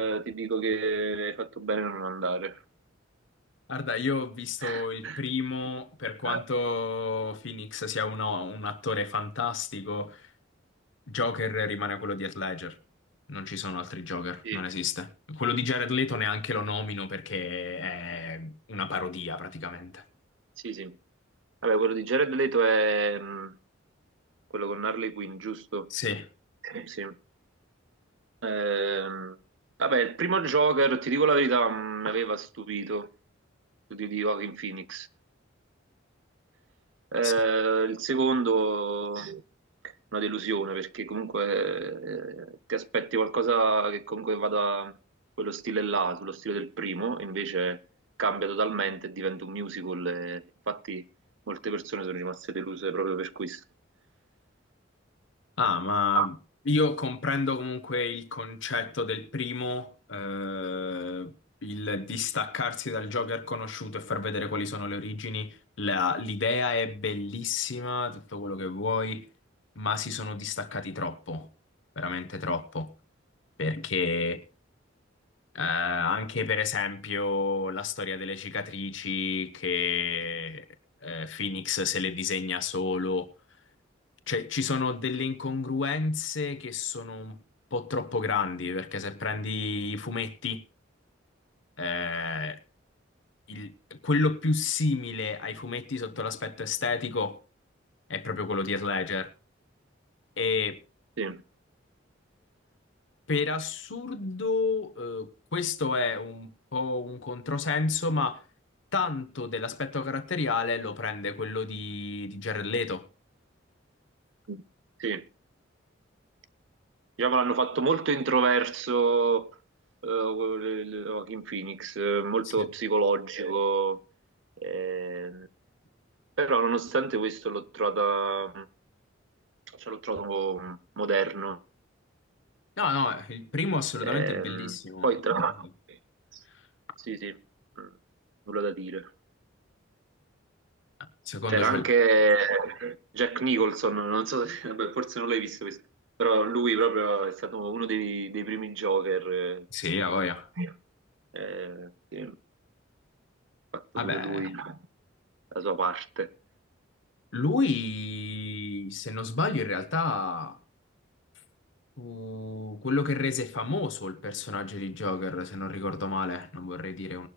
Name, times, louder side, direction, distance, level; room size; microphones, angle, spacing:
voice 1, 0.0-2.6 4.6-5.2 6.2-6.4 14.4-14.6 20.6-21.0 21.6-23.6 24.5-25.9 26.6-27.2 28.4-29.4 29.8-33.1 33.9-35.1 37.1-39.4 40.1-44.9 45.4-47.8 48.2-51.0 51.5-53.6 56.1-56.3 101.2-101.4 114.5-114.6 115.0-115.2 117.2-119.5 120.0-124.0 124.6-125.5 126.4-128.7 129.8-131.6 134.0-134.8 135.0-136.0 137.1-137.4 137.8-137.9 138.5-139.1 141.5-145.8 146.2-149.7 150.6-150.7 151.3-152.4 153.7-154.8 155.5-156.3, right 4 dB, 70° right, 0.7 m, -28 dB
voice 2, 3.7-10.2 11.1-12.7 13.3-20.0 25.9-26.2 37.2-37.3 55.6-56.4 56.7-61.3 61.6-69.3 69.8-71.5 72.0-72.9 73.6-74.4 75.5-80.7 81.0-83.3 84.3-87.4 87.7-90.6 91.8-92.6 93.5-97.4 98.1-99.3 100.4-100.8 103.3-108.4 108.9-113.0 122.6-122.7 132.8-135.1 141.0-141.8 149.7-150.5 154.0-154.5 157.3-160.6 162.0-167.3, left 4 dB, 70° left, 1.0 m, -30 dB
21.0 x 11.5 x 2.3 m
head